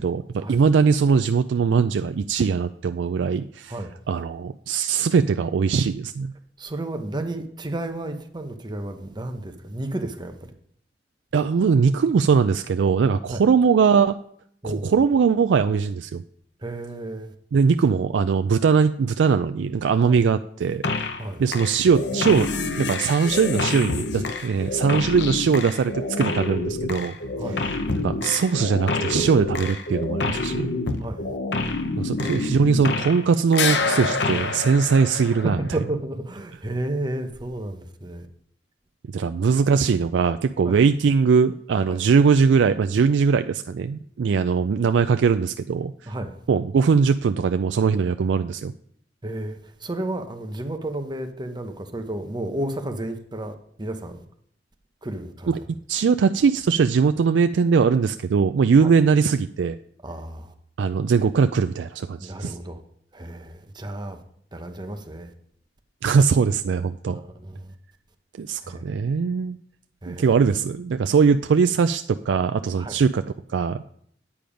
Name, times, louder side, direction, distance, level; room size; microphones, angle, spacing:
voice 1, 0.0-3.8 4.1-6.3 11.3-14.1 14.6-16.2 17.5-20.8 21.4-22.5 22.8-27.1 27.5-30.7 32.0-35.6 39.1-45.9 46.5-48.7 55.5-59.8 60.8-62.6 66.0-67.2 68.4-69.6 70.1-73.2 73.5-73.9, right 5 dB, 80° right, 0.4 m, -21 dB
voice 2, 6.6-10.5 13.3-13.4 14.6-14.9 16.6-17.3 20.0-20.2 21.2-21.4 27.4-27.6 31.0-31.2 32.2-32.4 35.3-38.3 40.6-40.8 41.9-42.0 46.1-46.3 49.2-54.2 55.0-55.5 58.8-58.9 60.0-60.5 62.2-62.8 63.1-64.2 64.5-65.3 67.1-67.7 68.6-68.9 70.0-70.4 72.8-73.0, right 1 dB, 25° right, 0.9 m, -32 dB
sound 1, 20.8-21.3 21.5-33.3 33.5-35.7, left 3 dB, 70° left, 0.9 m, -27 dB
9.2 x 8.6 x 5.1 m
head